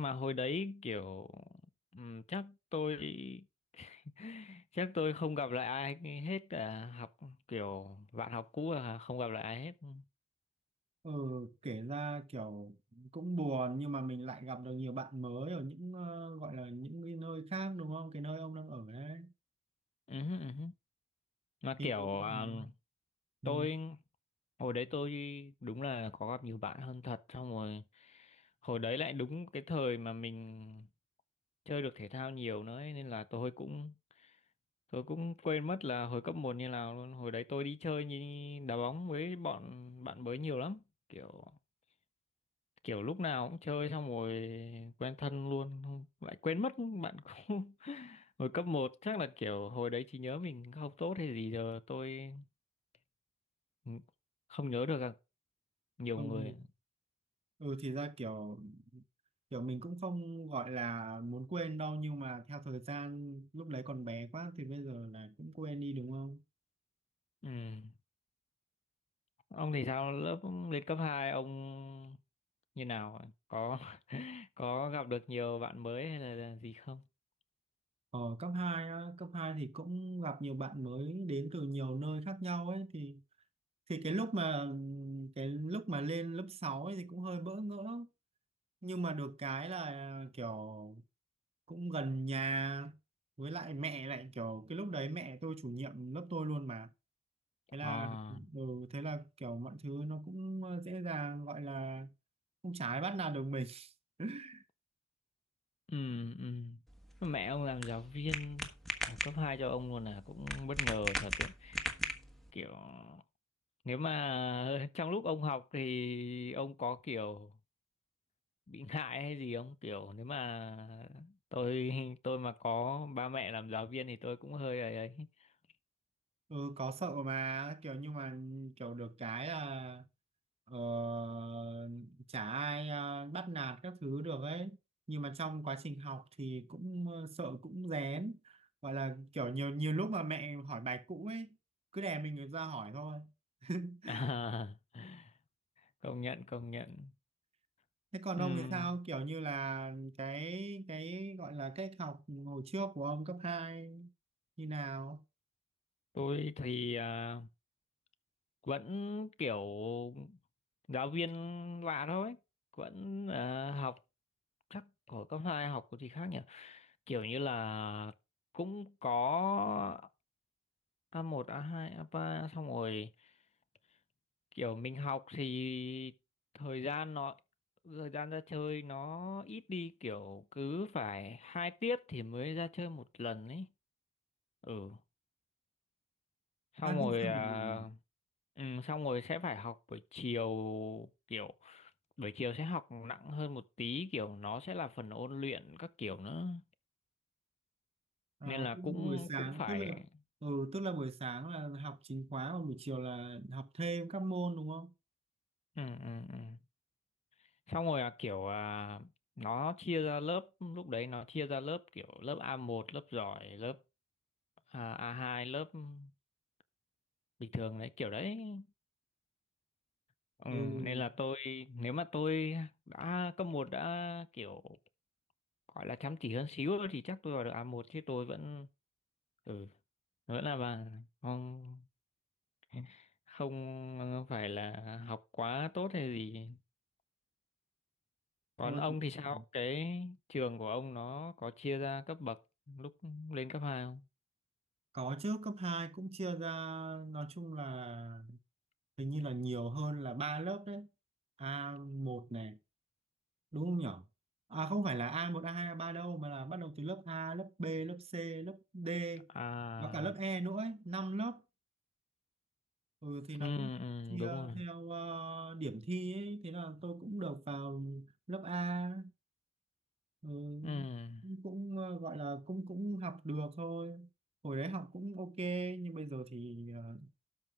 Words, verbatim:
Mà hồi đấy kiểu ừm, chắc tôi chắc tôi không gặp lại ai hết cả, học kiểu bạn học cũ là không gặp lại ai hết. Ừ, kể ra kiểu cũng buồn nhưng mà mình lại gặp được nhiều bạn mới ở những ờ, gọi là những cái nơi khác đúng không? Cái nơi ông đang ở đấy. Ừ, hứ, ừ hứ. Mà Thì kiểu à, ừ, tôi hồi đấy tôi đúng là có gặp nhiều bạn hơn thật, xong rồi hồi đấy lại đúng cái thời mà mình chơi được thể thao nhiều nữa ấy, nên là tôi cũng tôi cũng quên mất là hồi cấp một như nào luôn. Hồi đấy tôi đi chơi như đá bóng với bọn bạn mới nhiều lắm, kiểu kiểu lúc nào cũng chơi xong rồi quen thân luôn, lại quên mất bạn cũ. Hồi cấp một chắc là kiểu hồi đấy trí nhớ mình không tốt hay gì, giờ tôi không nhớ được à, nhiều người. ừ, ừ thì ra kiểu kiểu mình cũng không gọi là muốn quên đâu nhưng mà theo thời gian lúc đấy còn bé quá thì bây giờ là cũng quên đi đúng không? Ừ. Ông thì sao, lớp lên cấp hai ông như nào ạ? Có có gặp được nhiều bạn mới hay là, là gì không? Ở cấp hai á, cấp hai thì cũng gặp nhiều bạn mới đến từ nhiều nơi khác nhau ấy thì thì cái lúc mà cái lúc mà lên lớp sáu ấy thì cũng hơi bỡ ngỡ nhưng mà được cái là kiểu cũng gần nhà, với lại mẹ lại kiểu cái lúc đấy mẹ tôi chủ nhiệm lớp tôi luôn mà, thế là À, ừ, thế là kiểu mọi thứ nó cũng dễ dàng, gọi là không trái bắt nạt được mình. ừ, ừ. Mẹ ông làm giáo viên ở cấp hai cho ông luôn là cũng bất ngờ thật đấy. Kiểu nếu mà trong lúc ông học thì ông có kiểu bị ngại hay gì không? Kiểu nếu mà tôi tôi mà có ba mẹ làm giáo viên thì tôi cũng hơi ấy ấy. Ừ, có sợ mà kiểu nhưng mà kiểu được cái là ờ, chả ai ờ, bắt nạt các thứ được ấy, nhưng mà trong quá trình học thì cũng ờ, sợ cũng rén, gọi là kiểu nhiều nhiều lúc mà mẹ hỏi bài cũ ấy cứ đè mình ra hỏi thôi. À, công nhận công nhận. Thế còn ông thì Ừm, sao, kiểu như là cái cái gọi là cách học hồi trước của ông cấp hai như nào? tôi thì à, vẫn kiểu giáo viên lạ thôi, vẫn à, học chắc ở cấp hai học có gì khác nhỉ, kiểu như là cũng có a một a hai a ba, xong rồi kiểu mình học thì thời gian nó thời gian ra chơi nó ít đi, kiểu cứ phải hai tiết thì mới ra chơi một lần ấy. Ừ, Hai xong tiết rồi xong một lần. à, ừ, xong rồi sẽ phải học buổi chiều, kiểu buổi chiều sẽ học nặng hơn một tí, kiểu nó sẽ là phần ôn luyện các kiểu nữa, nên À, là tức là buổi cũng cũng sáng tức là phải. ừ, tức là buổi sáng là học chính khóa còn buổi chiều là học thêm các môn đúng không? Ừ, ừ, ừ. Xong rồi à, kiểu à, nó chia ra lớp, lúc đấy nó chia ra lớp kiểu lớp a một lớp giỏi, lớp à, a hai lớp bình thường đấy, kiểu đấy. Ừ, nên Ừ, là tôi nếu mà tôi đã cấp một đã kiểu gọi là chăm chỉ hơn xíu nữa thì chắc tôi vào được a một, chứ tôi vẫn ừ vẫn là bà không không phải là học quá tốt hay gì. Còn thôi thì ông thì sao, cái trường của ông nó có chia ra cấp bậc lúc lên cấp hai không? có chứ, cấp hai cũng chia ra, nói chung là hình như là nhiều hơn là ba lớp đấy. A một này, đúng không nhỉ? À không phải là a một a hai a ba đâu mà là bắt đầu từ lớp A, lớp B, lớp C, lớp D và cả lớp À, E nữa ấy, năm lớp. Ừ thì ừ, nó cũng ừ, chia đúng rồi. theo ờ, điểm thi ấy, thế là tôi cũng được vào lớp A. Ừ, Ừ, cũng ờ, gọi là cũng cũng học được thôi, hồi đấy học cũng ok nhưng bây giờ thì ờ,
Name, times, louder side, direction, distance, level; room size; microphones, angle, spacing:
voice 1, 0.0-1.4 1.9-3.5 3.7-10.0 20.1-20.7 21.6-22.7 23.4-24.0 24.6-30.9 31.7-33.9 34.2-34.3 34.9-40.8 41.1-41.4 42.8-52.4 53.9-54.0 54.5-55.1 56.0-56.7 67.4-67.9 69.5-72.2 72.8-77.0 97.8-98.4 105.9-106.8 107.2-108.7 109.0-111.9 112.5-113.2 113.9-117.5 118.7-125.3 144.1-145.3 146.0-147.1 148.4-148.9 156.1-157.5 158.6-160.4 160.9-162.4 162.8-164.0 164.7-168.1 168.5-170.0 171.1-173.1 174.5-176.1 176.5-177.3 177.8-183.7 184.6-185.0 186.7-188.0 188.6-191.9 192.2-196.6 198.4-199.9 205.8-206.6 207.7-209.1 209.4-213.8 214.7-216.1 217.4-218.7 220.4-224.8 225.8-228.7 229.5-229.7 230.3-231.9 232.7-236.6 238.6-242.4 242.7-244.0 259.4-260.1 263.4-264.6 270.6-271.2, left 4 dB, 30° left, 0.4 m, -39 dB
voice 2, 11.0-19.3 21.8-22.7 23.4-23.7 56.2-56.5 57.6-59.0 59.5-66.4 78.1-83.2 83.9-88.1 88.8-91.0 91.7-93.0 93.4-96.9 97.7-102.1 102.6-103.9 104.2-104.6 126.5-130.1 130.7-134.8 135.1-141.6 141.9-143.3 143.6-144.3 148.1-154.1 154.6-155.2 186.8-187.9 198.4-200.0 200.4-204.9 220.5-221.1 238.6-238.9 239.3-239.4 244.9-248.4 249.0-250.9 251.4-252.6 253.5-254.0 254.5-259.3 259.8-261.4 263.0-263.7 264.1-269.1 270.2-270.9 271.2-274.1 274.4-277.1, right 3 dB, 30° right, 0.7 m, -39 dB
sound 1, 106.9-112.5, left 1 dB, ahead, 1.5 m, -40 dB
12.5 x 5.6 x 4.7 m
head